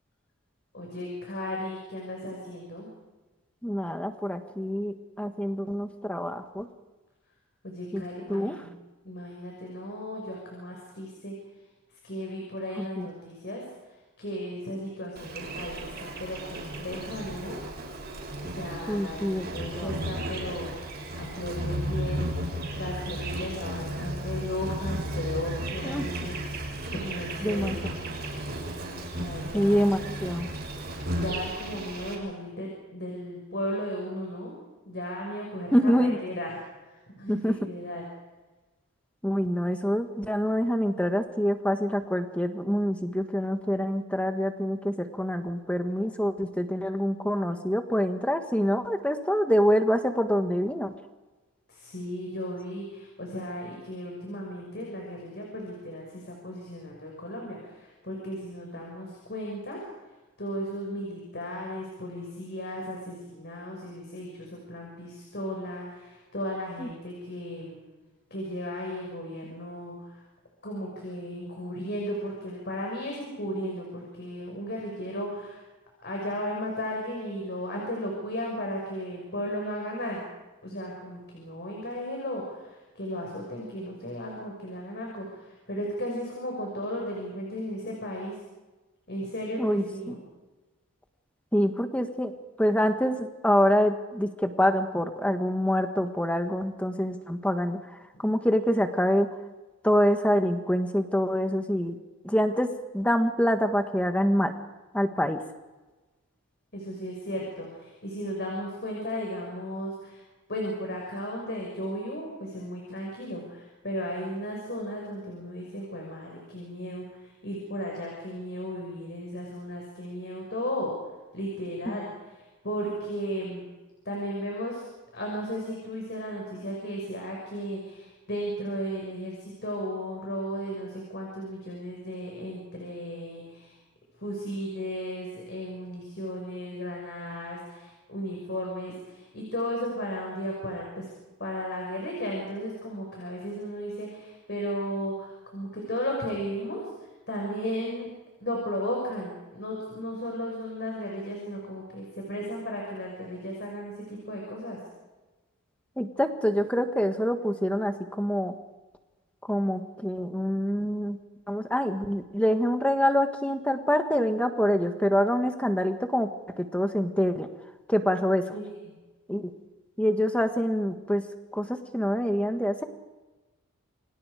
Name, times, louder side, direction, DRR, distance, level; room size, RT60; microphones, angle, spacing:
voice 1, 0.7-2.9 7.6-8.7 9.0-11.3 12.0-13.6 14.2-17.6 18.4-27.8 29.2-29.9 31.1-34.5 34.9-38.0 51.7-59.8 60.4-67.8 68.3-70.2 70.6-75.6 76.0-80.2 80.6-88.4 89.1-90.2 106.7-110.2 110.5-120.9 121.3-123.6 124.0-124.8 125.1-133.8 134.2-141.1 141.4-146.8 147.3-148.1 148.4-154.8 168.5-168.9, equal, 50° left, -1 dB, 6.0 m, -35 dB
voice 2, 3.6-6.7 7.9-8.0 8.3-8.6 12.8-13.1 18.9-19.5 19.8-19.9 25.8-26.0 27.4-27.8 29.5-30.5 35.7-36.2 37.3-37.5 39.2-50.9 66.8-66.9 89.6-90.1 91.5-92.3 92.6-97.8 98.2-99.3 99.8-102.0 102.2-102.7 102.9-104.5 104.9-105.4 121.9-122.0 156.0-158.5 159.4-161.2 161.5-166.3 166.6-167.5 167.9-168.5 169.3-169.5 170.0-171.2 171.5-172.8, equal, 5° left, 7 dB, 1.5 m, -26 dB
Insect, 15.2-32.2, right 1 dB, 45° right, 6.9 m, -34 dB
29.0 x 25.0 x 5.0 m, 1.2 s
head